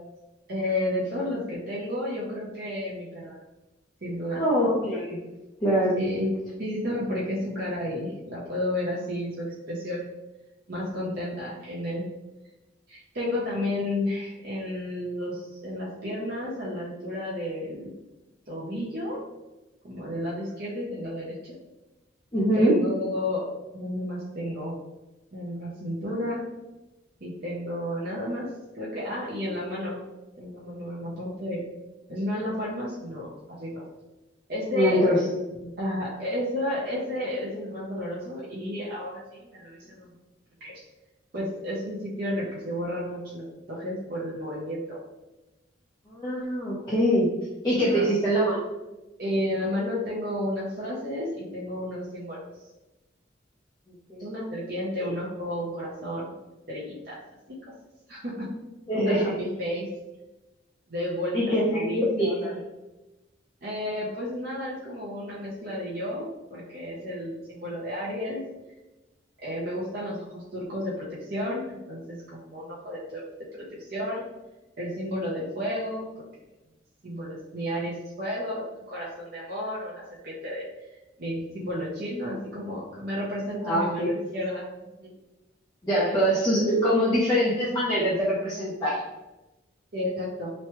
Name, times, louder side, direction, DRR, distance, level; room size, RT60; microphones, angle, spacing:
voice 1, 0.5-3.4 4.0-4.5 6.0-6.3 6.6-10.1 10.7-12.1 12.9-17.9 18.5-19.2 19.8-21.6 22.5-23.4 23.7-24.8 25.3-26.4 27.2-28.5 28.7-30.0 30.4-31.6 32.1-33.8 34.5-35.0 35.8-40.1 40.6-40.7 41.3-45.0 47.7-48.1 49.2-52.4 54.2-56.3 56.7-57.2 57.5-57.6 58.1-58.5 58.9-59.9 60.9-61.4 61.7-62.4 63.6-68.4 69.4-73.2 73.5-74.3 74.8-76.1 77.0-80.6 81.2-84.6 85.0-85.1 89.9-90.5, left 1 dB, 55° right, -7 dB, 0.6 m, -32 dB
voice 2, 4.4-5.2 5.6-6.3 22.3-22.7 34.7-35.2 35.5-35.6 46.1-47.3 47.6-48.7 54.1-54.2 55.0-55.1 58.9-59.3 61.3-62.6 83.6-84.1 85.8-89.0, equal, 20° left, -8 dB, 0.6 m, -24 dB
3.0 x 2.2 x 2.9 m, 1.0 s
head